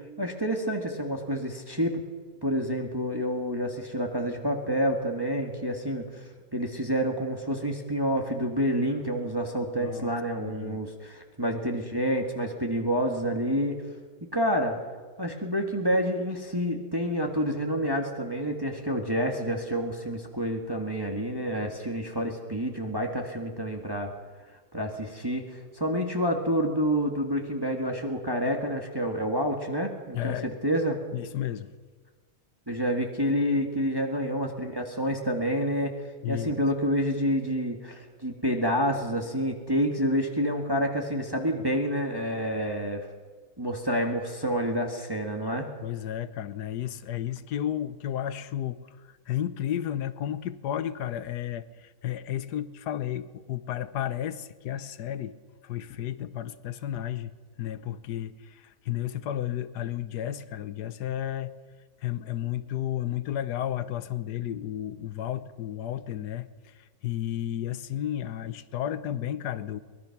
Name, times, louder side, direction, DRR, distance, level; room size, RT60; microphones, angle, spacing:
voice 1, 0.2-2.0 2.4-6.1 6.5-13.8 14.3-14.8 15.2-24.1 24.7-31.0 32.7-43.1 43.6-45.7, equal, 15° right, 2 dB, 1.8 m, -28 dB
voice 2, 9.8-10.1 10.4-10.8 22.2-22.4 30.1-30.5 31.1-31.7 36.2-36.5 45.4-45.5 45.8-55.3 55.6-57.3 57.6-61.6 62.0-69.8, left 11 dB, 90° left, 14 dB, 1.4 m, -33 dB
23.0 x 20.0 x 5.9 m, 1.5 s
omnidirectional pair, 1.7 m